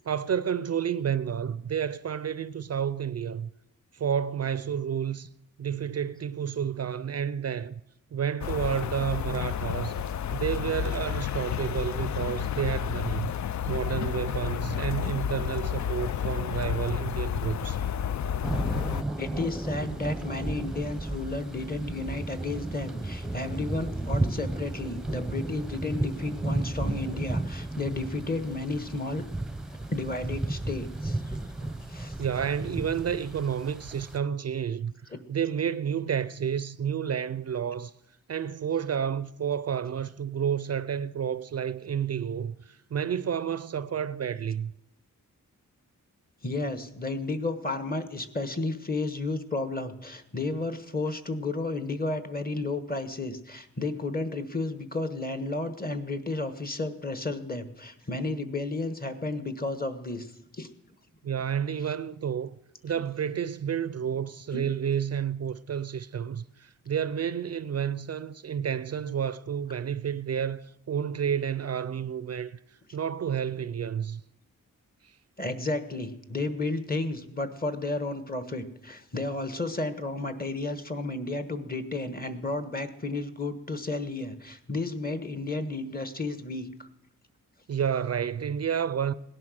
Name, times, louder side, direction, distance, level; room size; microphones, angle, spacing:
voice 1, 0.1-3.5 3.9-5.3 5.6-7.8 8.1-10.0 10.3-13.3 13.7-17.8 32.2-37.9 38.3-44.7 61.2-62.5 62.8-72.6 72.9-74.2 75.0-75.1 87.7-89.1, right 8 dB, 50° right, 0.5 m, -30 dB
sound 1, 8.4-19.0, left 9 dB, 60° left, 0.4 m, -31 dB
sound 2, 18.4-34.2, right 2 dB, ahead, 0.7 m, -33 dB
voice 2, 19.2-29.2 29.7-32.1 35.1-35.2 46.4-60.7 64.5-64.7 75.4-86.9, left 2 dB, 30° left, 1.2 m, -32 dB
17.5 x 11.0 x 6.4 m
wide cardioid pair, 105°, 32 cm